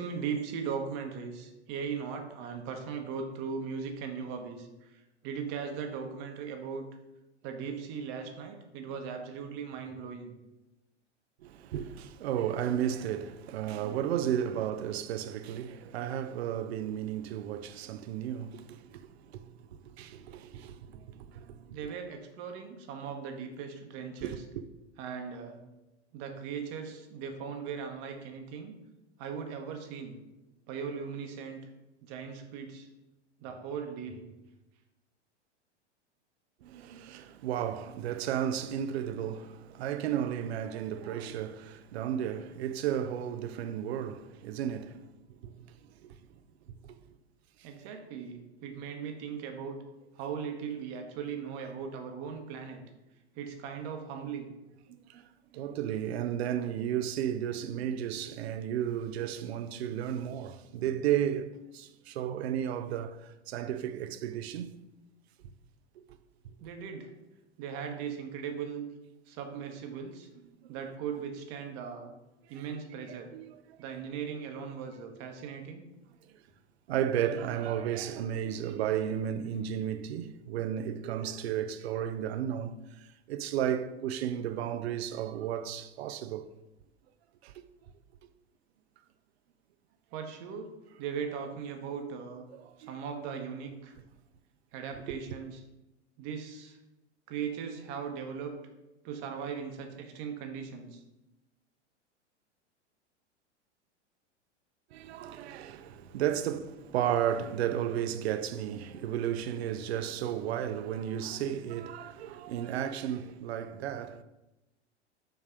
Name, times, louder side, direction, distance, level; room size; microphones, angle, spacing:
voice 1, 0.0-6.9 7.4-10.3 21.7-24.5 25.0-25.6 26.1-28.7 29.2-30.2 30.7-31.7 32.0-32.9 33.4-34.2 47.6-49.8 50.1-52.8 53.3-54.5 66.6-67.1 67.6-68.8 69.3-70.3 70.7-72.1 72.5-73.3 73.8-75.9 90.1-92.5 92.8-94.0 94.7-95.6 96.2-96.8 97.3-98.5 99.0-101.0, right 6 dB, 40° right, 1.0 m, -38 dB
voice 2, 11.4-19.4 19.7-21.8 24.2-24.4 36.6-45.0 45.4-45.6 46.0-46.2 46.8-47.0 47.6-47.7 54.9-55.2 55.5-64.7 66.0-66.1 70.6-70.7 73.1-73.8 76.9-86.5 87.4-87.6 92.5-92.9 104.9-114.2, right 10 dB, 60° right, 0.5 m, -33 dB
5.7 x 3.3 x 5.0 m
figure-of-eight pair, 95°, 36 cm